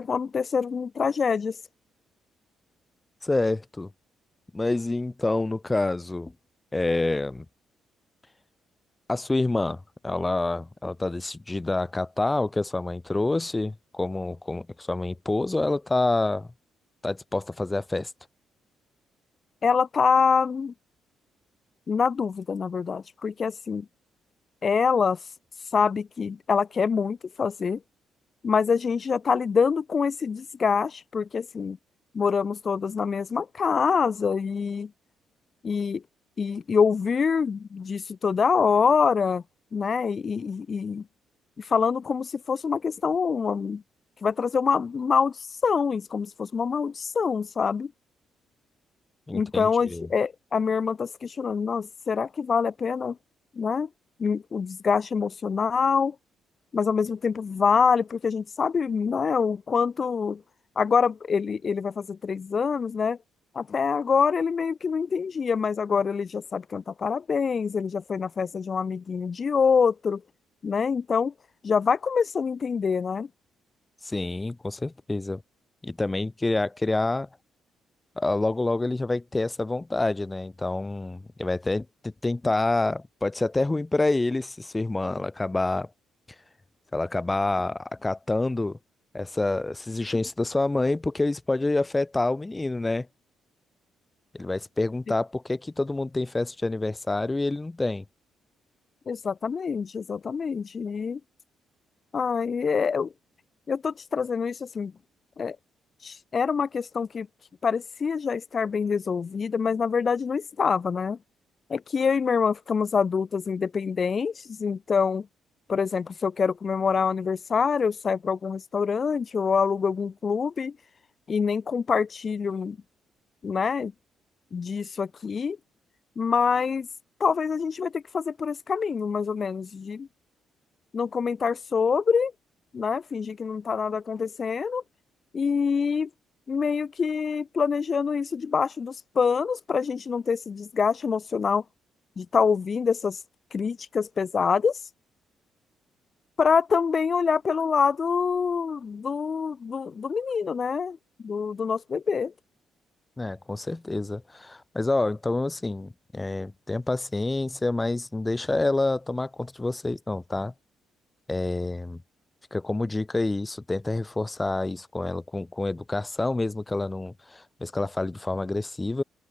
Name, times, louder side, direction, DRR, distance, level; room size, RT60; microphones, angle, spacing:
voice 1, 0.0-1.6 19.6-20.7 21.9-23.8 24.6-25.2 25.7-27.8 28.4-31.8 32.1-34.9 35.6-36.0 36.4-39.4 39.7-41.0 41.6-43.8 44.2-47.9 49.3-53.2 53.6-53.9 54.2-56.1 56.7-60.4 60.8-63.2 63.5-70.2 70.6-71.3 71.6-73.3 99.1-101.2 102.1-103.1 103.7-104.9 105.4-105.6 106.0-107.3 107.6-111.2 111.7-115.3 115.7-120.7 121.3-122.8 123.4-123.9 124.5-125.6 126.2-126.9 127.2-130.1 130.9-132.3 132.7-134.8 135.3-136.1 136.5-141.6 142.2-143.2 143.5-144.8 146.4-151.0 151.2-152.3, left 6 dB, 40° left, 1.2 m, -25 dB
voice 2, 3.2-3.9 4.5-6.3 6.7-7.5 9.1-16.5 17.0-18.1 49.3-50.1 74.0-75.4 75.8-77.3 78.2-85.9 86.9-88.8 89.1-93.1 94.3-98.0 153.2-160.5 161.3-162.0 162.5-169.0, left 2 dB, 15° left, 3.7 m, -27 dB
open air
cardioid pair, 90°, 0 cm